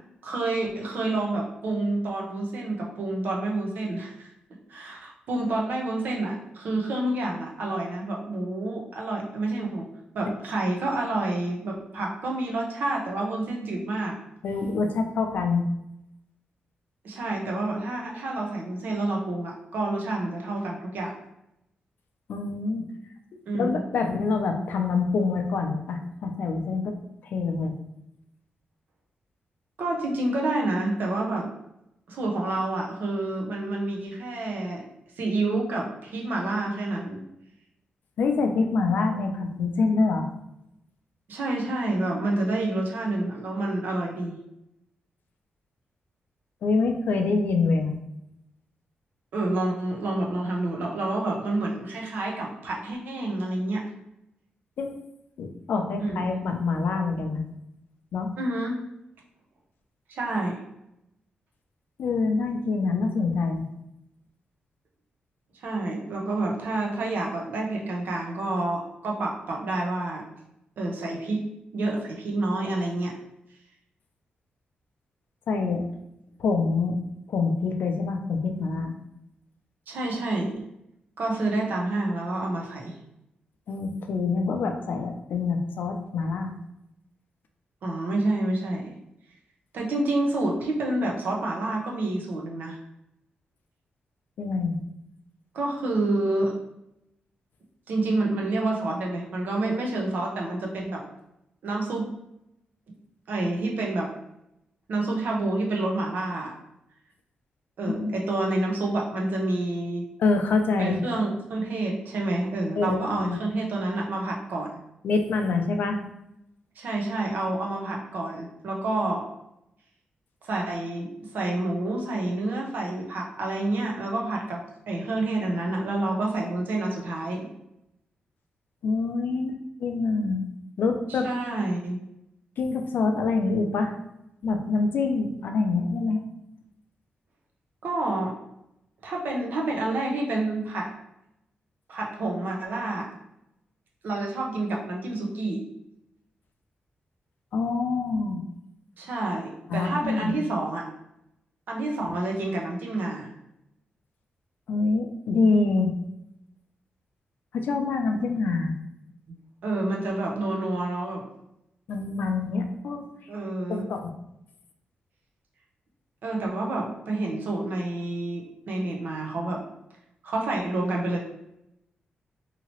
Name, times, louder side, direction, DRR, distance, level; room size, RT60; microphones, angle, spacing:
voice 1, 0.2-4.3 4.7-9.9 10.1-14.2 17.0-21.1 23.5-23.8 29.8-31.5 32.1-34.8 35.2-37.2 41.3-44.4 49.3-53.8 56.0-56.3 58.4-58.8 60.1-60.6 65.5-70.2 70.8-71.5 71.7-73.1 79.9-80.6 81.2-83.0 87.8-88.9 89.7-92.8 95.5-96.5 97.9-101.0 101.6-102.1 103.3-104.1 104.9-106.5 107.8-110.1 110.8-114.7 116.8-119.3 120.4-127.5 131.1-132.0 137.8-138.4 139.0-140.9 141.9-143.1 144.0-145.6 149.0-150.9 151.7-153.3 159.3-159.4 159.6-161.2 163.3-163.8 166.2-169.6 170.2-171.2, right 2 dB, 70° right, -1 dB, 0.7 m, -28 dB
voice 2, 14.4-15.6 22.3-22.9 23.5-27.0 27.2-27.7 38.2-40.3 46.6-48.0 54.8-54.9 55.4-57.4 58.1-58.3 62.0-63.6 75.5-75.8 76.4-77.0 77.3-78.9 83.7-86.5 94.4-94.8 108.0-108.1 110.2-111.0 112.8-113.4 115.0-116.0 128.8-130.4 130.8-131.3 132.6-133.9 134.4-136.2 147.5-148.4 149.7-150.4 152.0-152.1 154.7-155.9 157.5-158.7 161.9-163.1 163.7-164.1, left 4 dB, 70° left, 5 dB, 0.4 m, -26 dB
2.9 x 2.8 x 2.9 m, 0.83 s
wide cardioid pair, 150°, 3 cm